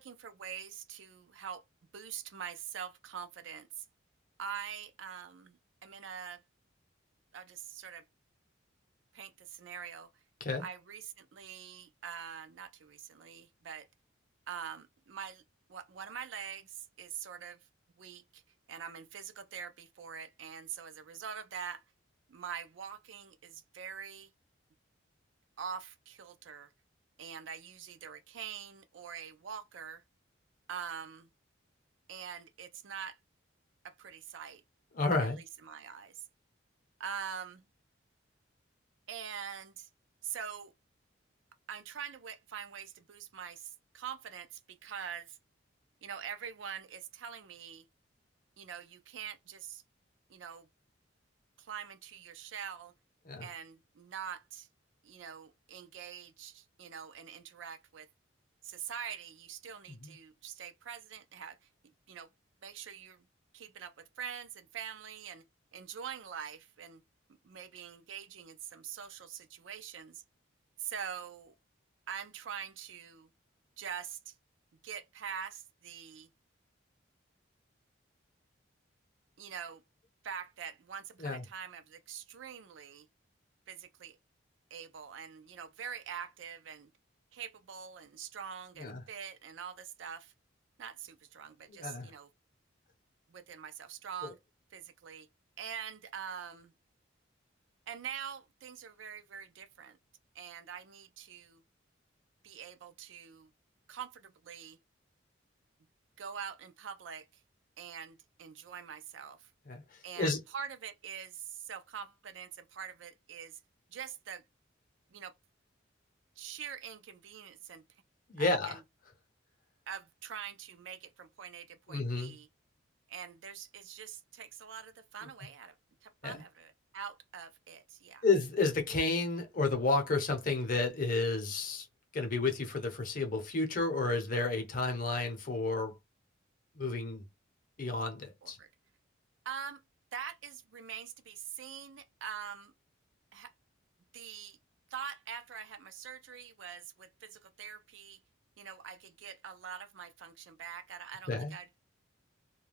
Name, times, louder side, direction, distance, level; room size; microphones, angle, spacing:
voice 1, 0.0-1.6 1.9-3.8 4.4-6.4 7.3-8.0 9.1-10.1 10.6-13.9 14.5-15.4 15.7-17.7 18.0-18.4 18.7-21.8 22.3-24.3 25.6-26.7 27.2-30.0 30.7-31.3 32.1-33.2 33.8-34.6 35.6-36.2 37.0-37.6 39.1-39.9 40.2-40.7 41.7-45.4 46.0-47.8 48.6-49.8 50.3-50.7 51.6-52.9 53.4-54.7 55.0-58.1 58.6-61.7 62.1-62.3 62.6-63.2 63.5-65.4 65.7-67.0 67.4-70.2 70.8-71.5 72.1-73.3 73.8-74.3 74.8-76.3 79.4-79.8 80.2-83.1 83.7-84.2 84.7-86.9 87.3-90.3 90.8-92.3 93.3-94.4 94.7-95.3 95.6-96.7 97.9-100.0 100.3-101.6 102.4-103.5 103.9-104.8 106.2-107.3 107.8-109.5 110.0-113.6 113.9-114.4 115.1-115.3 116.4-117.8 118.4-118.8 119.9-122.5 123.1-125.7 126.0-128.2 138.4-138.7 139.5-139.8 140.1-142.7 143.3-143.5 144.1-144.6 144.9-148.2 148.6-151.8, right 7 dB, 75° right, 0.4 m, -44 dB
voice 2, 34.9-35.4 53.2-53.5 59.9-60.1 81.2-81.4 88.8-89.0 91.7-92.1 94.2-94.3 109.7-110.4 118.3-118.8 121.9-122.4 126.2-126.4 128.2-131.9 132.1-136.0 136.7-137.2 137.8-138.6 151.3-151.5, left 3 dB, 45° left, 0.7 m, -31 dB
2.2 x 2.2 x 3.3 m
head